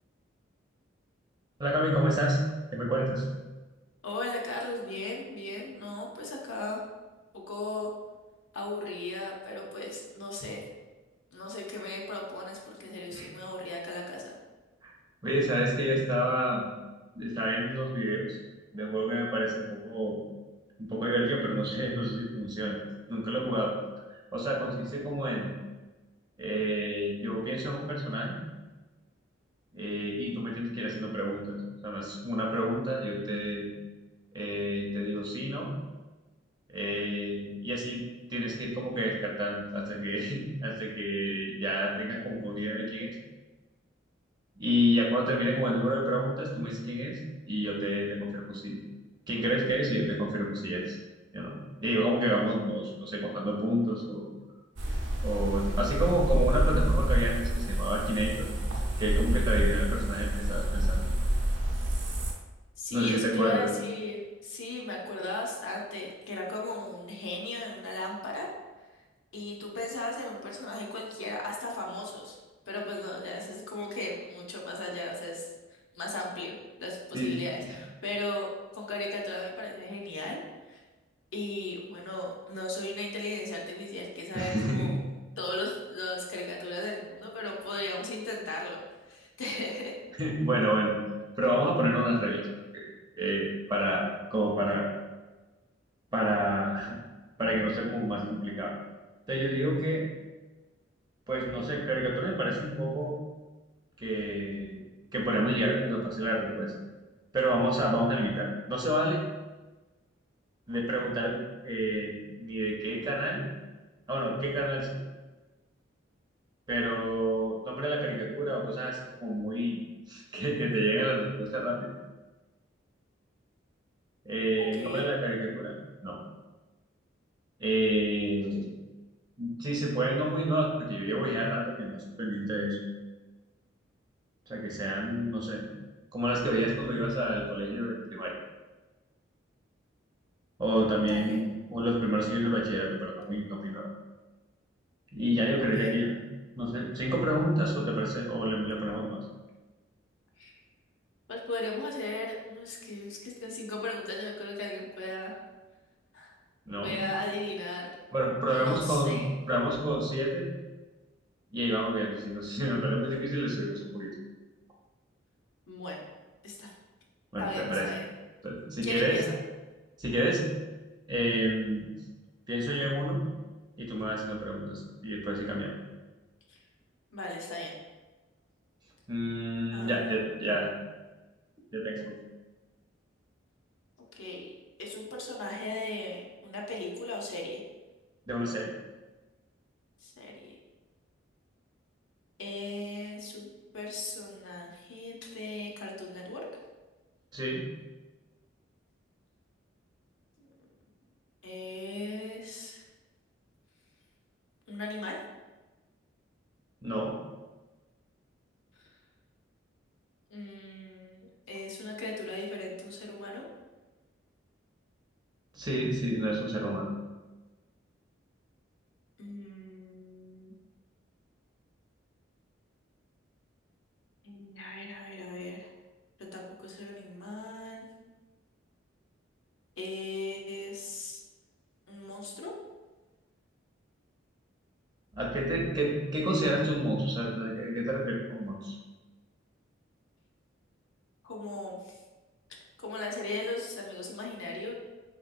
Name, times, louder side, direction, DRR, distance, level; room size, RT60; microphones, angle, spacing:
voice 1, 1.6-2.4 2.7-3.3 13.1-13.3 14.8-14.9 15.2-16.7 17.1-18.4 18.7-20.2 20.8-22.8 23.1-23.7 24.1-25.5 26.4-28.4 29.7-31.6 31.8-33.7 34.3-35.7 36.7-38.0 38.3-43.2 44.6-47.2 47.5-48.8 49.3-51.0 51.3-51.6 51.8-54.2 55.2-58.5 59.0-61.0 62.9-63.7 77.1-77.4 84.3-85.0 90.2-91.0 91.4-92.5 92.7-92.9 93.2-94.9 96.1-97.0 97.4-98.7 99.3-100.1 101.3-103.2 104.0-104.8 105.1-106.7 107.3-109.2 110.7-113.5 114.1-114.9 116.7-119.8 120.1-121.9 124.2-125.7 126.0-126.2 127.6-128.7 129.4-132.8 134.5-135.7 136.1-138.3 140.6-143.9 145.1-146.2 146.6-149.2 156.7-157.0 158.1-159.2 159.5-160.5 161.5-164.1 167.3-167.9 168.4-169.2 170.0-170.5 171.1-171.9 172.5-173.3 173.8-175.7 179.1-180.7 181.7-182.1 188.3-188.7 197.3-197.7 206.8-207.1 215.5-216.9 235.1-238.7, right 1 dB, 20° right, -1 dB, 0.5 m, -29 dB
voice 2, 4.0-6.8 7.3-7.9 8.5-10.6 11.3-14.4 62.8-68.5 68.9-69.0 69.3-72.4 72.7-75.5 75.9-80.4 80.7-80.8 81.3-84.9 85.4-90.0 124.6-125.1 140.8-141.4 145.7-146.0 150.4-150.5 151.3-155.4 156.1-156.4 156.8-157.9 158.5-159.3 165.7-166.0 166.4-166.7 167.4-168.1 168.8-169.4 176.5-176.6 177.1-177.7 179.7-180.0 184.1-184.5 184.8-187.6 190.0-190.6 192.4-193.5 193.7-196.5 200.4-200.5 201.4-202.9 204.7-205.2 210.3-213.5 219.2-220.5 224.2-225.7 226.2-227.9 229.8-231.2 231.9-232.5 241.2-242.0 242.5-244.7, left 2 dB, 85° left, 0 dB, 0.6 m, -37 dB
sound 1, 54.8-62.3, right 1 dB, 70° right, 0.6 m, -28 dB
3.2 x 2.8 x 2.4 m, 1.2 s
head